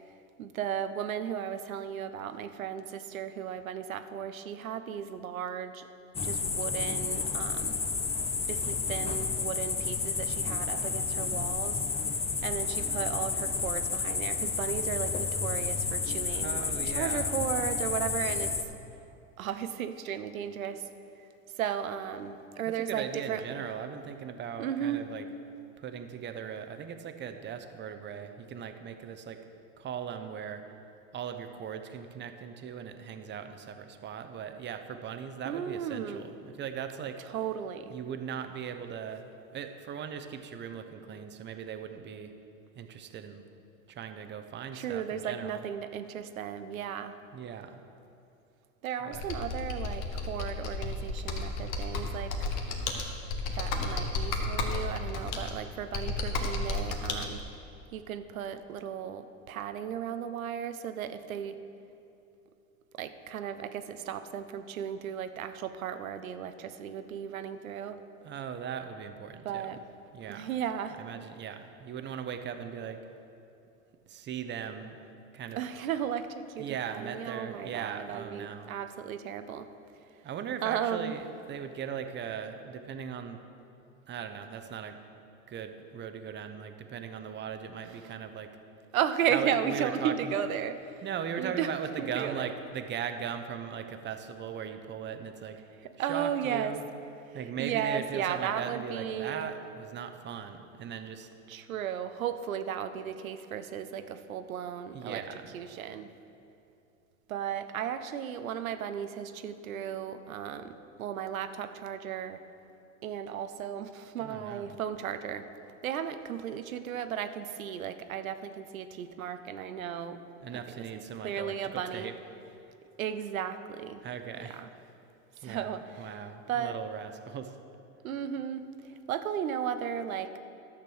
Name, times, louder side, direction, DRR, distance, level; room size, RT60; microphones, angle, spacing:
voice 1, 0.4-5.9 6.2-7.8 8.5-11.9 12.4-18.5 19.4-20.9 21.2-21.3 21.6-23.6 24.6-25.0 35.4-36.2 37.3-37.9 44.7-47.1 48.8-52.4 53.5-57.4 57.9-61.5 62.9-68.0 69.4-69.8 70.2-71.0 75.5-79.7 80.6-81.1 88.9-91.0 91.4-91.7 92.0-92.5 96.0-96.7 97.3-99.5 101.5-105.2 105.5-106.1 107.3-110.7 111.0-112.4 113.0-115.5 115.8-120.2 120.5-120.8 121.2-122.1 123.0-124.0 124.5-124.7 125.4-125.8 126.5-126.8 128.0-130.3, right 9 dB, 85° right, 10 dB, 0.9 m, -35 dB
sound 1, 6.1-18.6, left 5 dB, 15° left, 0.7 m, -31 dB
voice 2, 16.3-17.3 22.8-25.2 25.8-29.4 29.8-30.6 31.1-37.2 37.9-39.2 39.5-42.3 42.7-43.4 43.9-45.6 47.3-47.8 49.0-49.3 68.2-69.8 70.1-70.5 71.0-73.0 74.1-75.0 75.3-75.6 76.6-78.7 80.2-83.4 84.1-85.0 85.5-88.5 89.3-90.3 91.0-95.6 96.0-96.8 97.3-101.3 104.9-105.5 114.2-114.8 120.4-122.1 124.0-124.6 125.4-127.6, right 8 dB, 25° right, 8 dB, 0.9 m, -39 dB
Computer keyboard, 49.1-57.3, left 3 dB, 55° left, 1.6 m, -33 dB
12.0 x 6.7 x 6.2 m, 2.7 s
hypercardioid pair, 105°, 40 cm